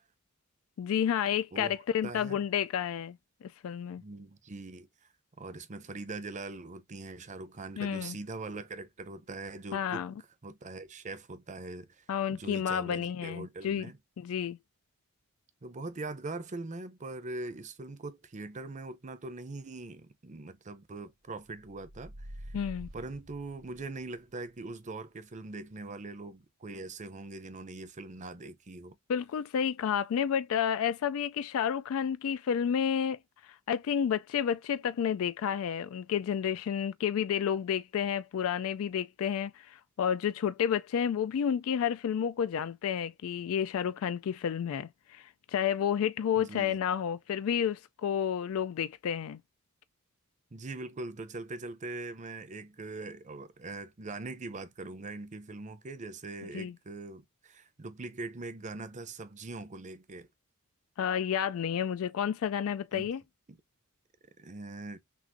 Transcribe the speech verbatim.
जी हाँ, एक वो कैरेक्टर होता इनका है। गुंडे का है इस फिल्म में। जी। और इसमें फरीदा जलाल होती हैं, शाहरुख खान का जो हम्म। सीधा वाला कैरेक्टर होता है, जो हाँ। कुक होता है, शेफ होता है हाँ, उनकी जूही माँ चावला बनी जी है। के होटल जी। में। जी। तो बहुत यादगार फिल्म है, पर इस फिल्म को थिएटर में उतना तो नहीं मतलब प्रॉफिट हुआ था। हम्म। परंतु मुझे नहीं लगता है कि उस दौर के फिल्म देखने वाले लोग कोई ऐसे होंगे जिन्होंने ये फिल्म ना देखी हो। बिल्कुल सही कहा आपने, बट ऐसा भी है कि शाहरुख खान की फिल्में आई थिंक बच्चे बच्चे तक ने देखा है, उनके जनरेशन के भी दे लोग देखते हैं, पुराने भी देखते हैं। और जो छोटे बच्चे हैं वो भी उनकी हर फिल्मों को जानते हैं कि ये शाहरुख खान की फिल्म है। चाहे वो हिट हो चाहे जी। ना हो, फिर भी उसको लोग देखते हैं। जी बिल्कुल। तो चलते चलते मैं एक अ, गाने की बात करूंगा इनकी फिल्मों के। जैसे जी। एक डुप्लीकेट में एक गाना था सब्जियों को लेके। अ, याद नहीं है मुझे, कौन सा गाना है बताइए।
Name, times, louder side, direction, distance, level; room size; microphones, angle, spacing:
voice 1, 0.8-4.0 7.8-8.1 9.7-10.1 12.1-13.9 14.2-14.6 22.5-22.9 29.1-49.4 56.5-56.7 61.0-63.2, left 8 dB, 65° left, 0.3 m, -31 dB
voice 2, 2.0-2.4 4.0-4.9 5.4-10.0 10.4-12.0 12.3-14.0 15.6-22.6 22.9-29.0 46.4-46.8 50.5-60.3 62.9-63.1 63.5-63.6 64.4-65.0, right 2 dB, 35° right, 0.6 m, -42 dB
sound 1, 21.6-24.2, equal, 65° right, 1.0 m, -47 dB
6.1 x 2.5 x 2.6 m
head